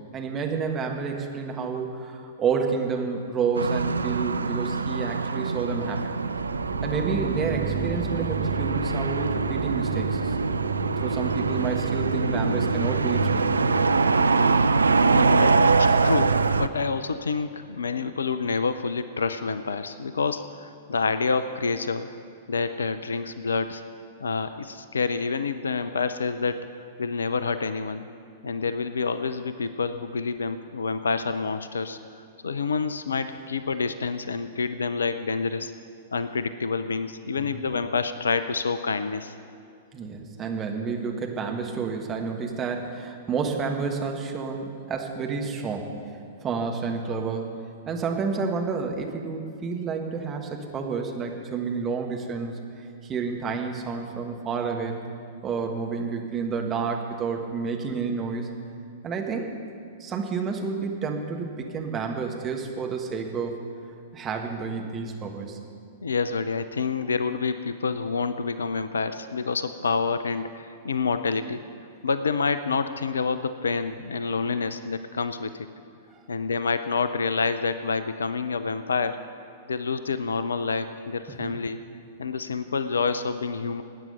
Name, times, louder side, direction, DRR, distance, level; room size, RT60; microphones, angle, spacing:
voice 1, 0.1-6.1 6.8-10.3 10.8-13.4 37.5-37.6 39.9-45.9 46.4-47.5 47.9-52.6 53.0-55.0 55.4-58.5 59.0-59.5 60.0-63.6 64.1-65.6 76.1-76.2 81.4-81.6, right 5 dB, 25° right, 2 dB, 1.7 m, -30 dB
Country Road Ambience Cars, 3.5-16.7, right 4 dB, 75° right, 0.4 m, -23 dB
sound 1, 6.4-14.2, right 6 dB, 40° right, 1.1 m, -34 dB
voice 2, 15.1-22.1 22.5-23.8 24.2-28.0 28.4-32.0 32.4-35.7 36.1-39.3 66.0-71.6 72.0-75.7 76.3-79.2 79.7-81.8 82.2-83.8, left 4 dB, 70° left, 12 dB, 0.5 m, -28 dB
18.5 x 8.9 x 5.6 m, 2.3 s
figure-of-eight pair, 100°, 0 cm